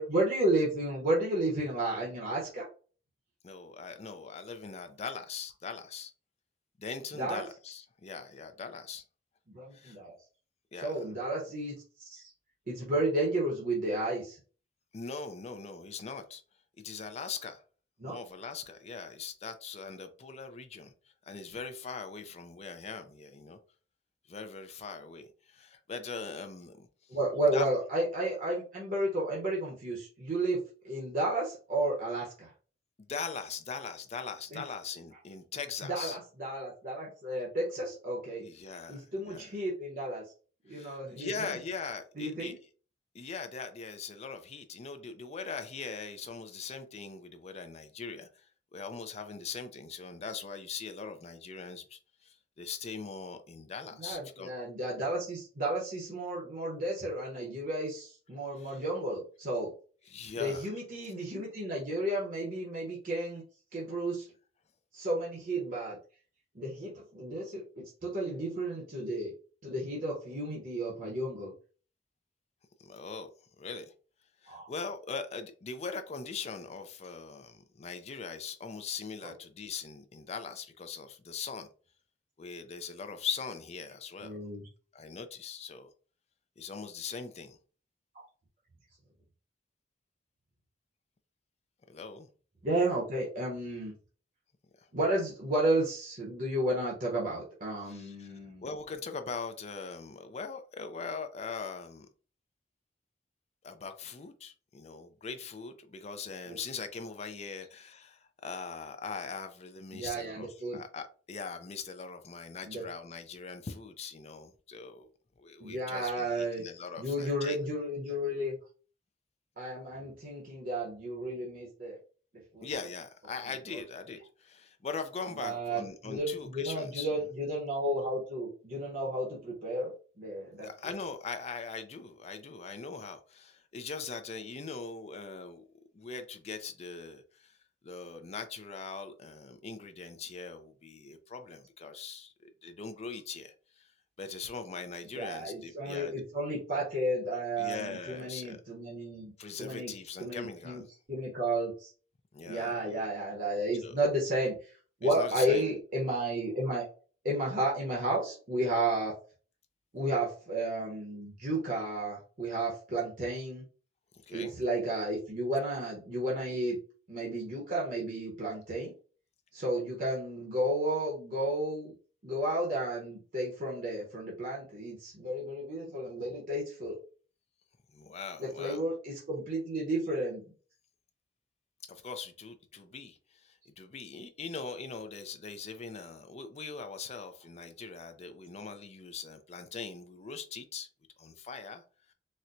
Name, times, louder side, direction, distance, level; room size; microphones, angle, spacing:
voice 1, 0.0-2.7 7.1-7.4 9.5-10.1 10.8-12.3 12.7-14.4 18.0-18.1 27.1-30.6 30.8-32.5 34.5-34.6 35.8-38.4 38.9-40.2 40.7-41.3 42.2-42.5 54.0-59.7 60.4-63.4 63.7-64.3 64.9-66.0 66.5-69.3 69.6-71.5 74.5-74.7 79.2-79.3 84.2-84.7 92.6-93.9 94.9-98.7 106.5-106.6 109.9-110.8 112.6-112.8 115.6-116.6 117.0-118.6 119.6-122.0 122.5-122.7 125.4-130.7 145.1-149.3 149.6-149.9 150.2-150.8 151.1-151.9 152.5-154.8 155.0-156.8 157.2-159.1 159.9-163.6 164.3-166.8 167.1-168.9 169.5-171.9 172.2-177.0 178.4-180.5, right 1 dB, 50° right, 0.9 m, -32 dB
voice 2, 3.4-6.1 6.8-9.0 9.7-10.0 10.7-11.0 14.9-16.4 16.8-17.6 18.1-20.9 21.2-23.6 24.3-26.9 27.5-27.7 33.1-36.2 38.4-39.5 40.7-42.5 43.1-54.5 58.6-58.8 60.1-60.7 61.0-61.1 72.8-73.3 73.6-73.9 74.4-81.7 82.4-84.4 84.9-85.9 86.6-87.6 91.9-92.3 94.8-94.9 97.8-102.1 103.6-115.1 115.4-117.6 122.6-127.3 130.6-135.6 135.9-137.6 137.8-143.9 144.2-146.1 147.6-148.6 149.4-150.8 152.3-153.1 153.8-154.0 155.0-155.7 164.1-164.5 177.9-178.8 181.8-190.9 191.2-191.8, left 5 dB, 35° left, 0.4 m, -41 dB
4.2 x 2.1 x 2.5 m
head